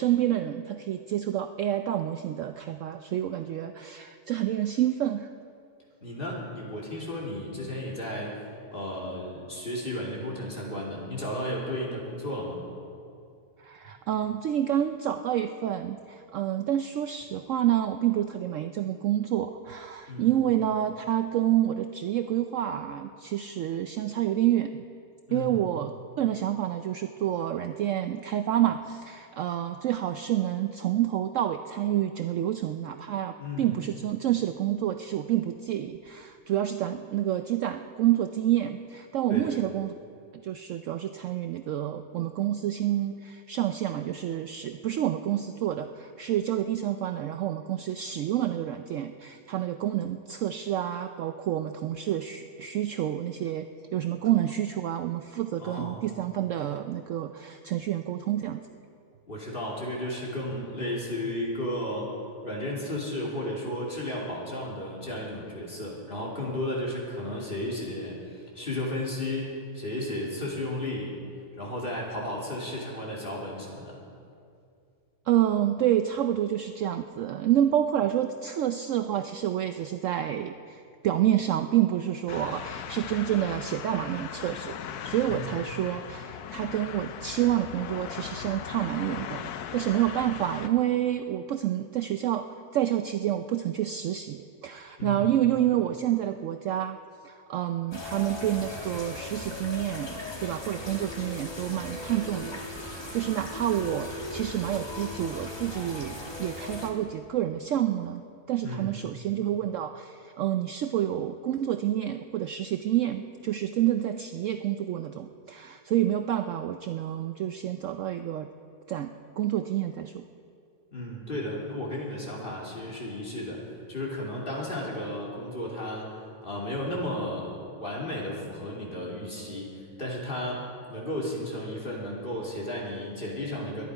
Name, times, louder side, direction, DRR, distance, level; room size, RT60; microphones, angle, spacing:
voice 1, 0.0-5.3 13.6-24.8 25.3-39.9 40.4-58.7 75.3-84.8 85.0-92.4 92.7-97.0 97.2-108.2 108.5-118.5 118.9-120.2, right 12 dB, 70° right, 8 dB, 0.8 m, -28 dB
voice 2, 6.0-8.4 8.7-12.6 20.1-20.3 25.3-25.6 33.4-33.7 39.3-39.5 55.6-56.0 59.3-62.1 62.4-71.1 71.6-74.0 85.3-85.5 95.0-95.3 108.6-108.9 120.9-123.6 123.9-129.7 130.0-133.8, left 1 dB, 35° left, -4 dB, 2.9 m, -34 dB
sound 1, 82.3-90.7, left 9 dB, 80° left, 1.2 m, -38 dB
sound 2, 97.9-106.9, left 2 dB, 15° left, 1.5 m, -38 dB
22.0 x 10.0 x 4.8 m, 2.4 s
omnidirectional pair, 1.6 m